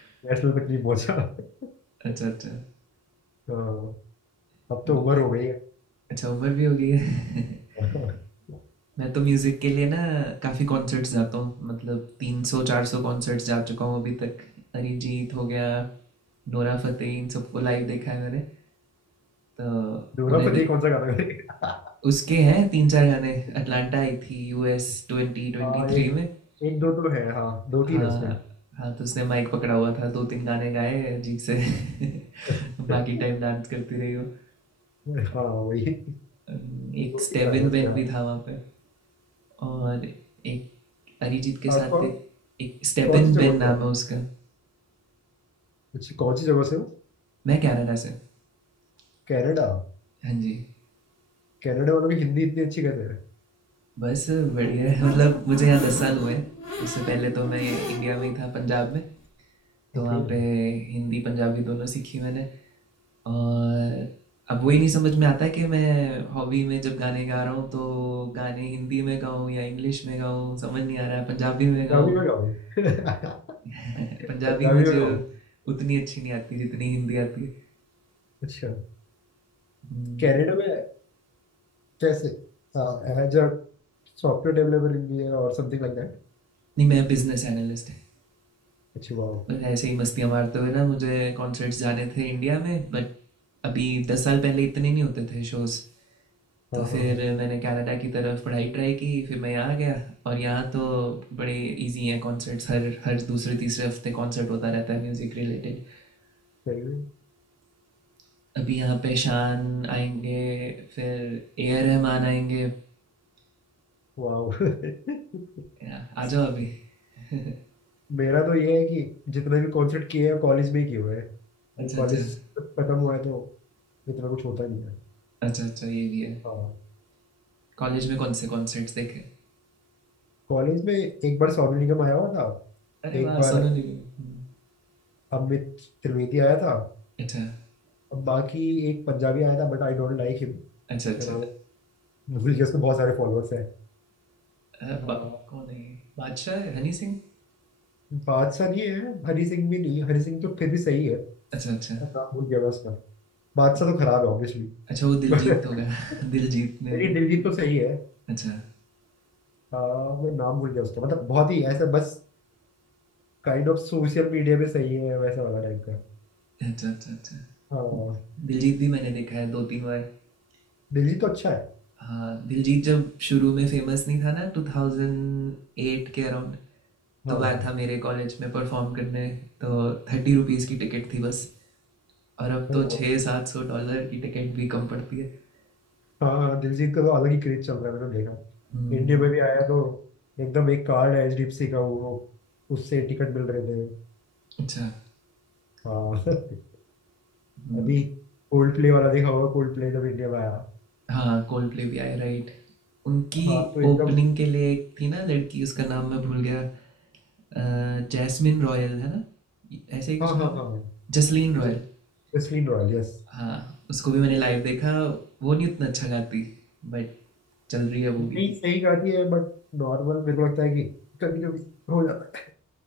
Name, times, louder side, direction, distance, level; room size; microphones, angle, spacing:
voice 1, 0.2-1.3 2.1-2.2 3.5-3.9 4.7-5.5 7.8-8.2 8.5-8.6 20.2-21.4 21.6-21.8 25.6-26.1 26.6-28.4 32.5-32.6 32.9-33.0 35.1-36.2 37.1-38.0 41.7-42.1 43.1-43.7 45.9-46.9 49.3-49.8 51.6-53.2 59.9-60.4 71.9-73.4 74.2-74.3 74.6-75.2 78.4-78.8 80.2-80.8 82.0-82.3 82.7-83.5 84.2-86.1 89.0-89.4 96.7-97.2 106.7-107.1 114.2-115.6 118.1-121.3 121.8-123.5 124.1-125.0 126.4-126.7 130.5-132.6 133.1-133.6 135.3-135.6 136.0-136.8 138.1-140.6 141.2-141.5 142.3-143.7 145.0-145.4 148.1-151.2 152.1-153.0 153.6-154.7 155.3-155.6 156.9-158.0 159.7-162.1 163.4-166.0 167.7-168.2 170.9-171.6 177.2-177.6 182.7-183.0 186.2-188.4 188.9-190.0 190.4-192.2 192.7-193.9 195.8-196.4 197.7-198.1 198.5-200.6 203.4-204.1 210.2-210.8 211.6-211.7 212.3-213.1 218.2-220.9 221.2-222.5, left 4 dB, 40° left, 0.4 m, -24 dB
voice 2, 2.0-2.6 4.8-5.0 6.1-8.0 9.0-15.9 16.5-18.5 19.6-20.6 22.0-26.3 27.9-28.3 28.7-34.4 36.5-38.7 39.6-40.2 40.4-40.6 41.2-42.1 42.6-44.3 47.4-48.2 50.2-50.6 54.0-56.4 56.8-59.1 59.9-62.6 63.3-64.1 64.5-72.2 73.6-75.2 75.7-77.6 79.9-80.3 86.8-88.0 89.5-93.1 93.6-95.8 96.7-106.1 108.5-112.8 115.8-116.8 117.2-117.6 121.8-122.3 125.4-126.4 127.8-129.3 133.0-134.4 137.2-137.6 140.9-141.4 144.8-147.2 151.5-152.1 154.9-157.1 158.4-158.7 166.6-167.4 167.9-168.0 168.4-170.1 172.0-176.6 177.3-181.5 182.4-185.4 188.7-189.2 194.6-195.0 197.6-198.0 201.1-202.6 203.0-206.7 207.5-209.2 209.9-210.6 211.1-211.8 213.3-216.6 216.8-217.2 217.7-218.4, right 4 dB, 60° right, 0.6 m, -26 dB
sound 1, 54.4-58.3 58.7-58.8 59.2-59.3, left 3 dB, 60° left, 0.9 m, -32 dB
3.1 x 2.2 x 2.4 m
wide cardioid pair, 145°, 30 cm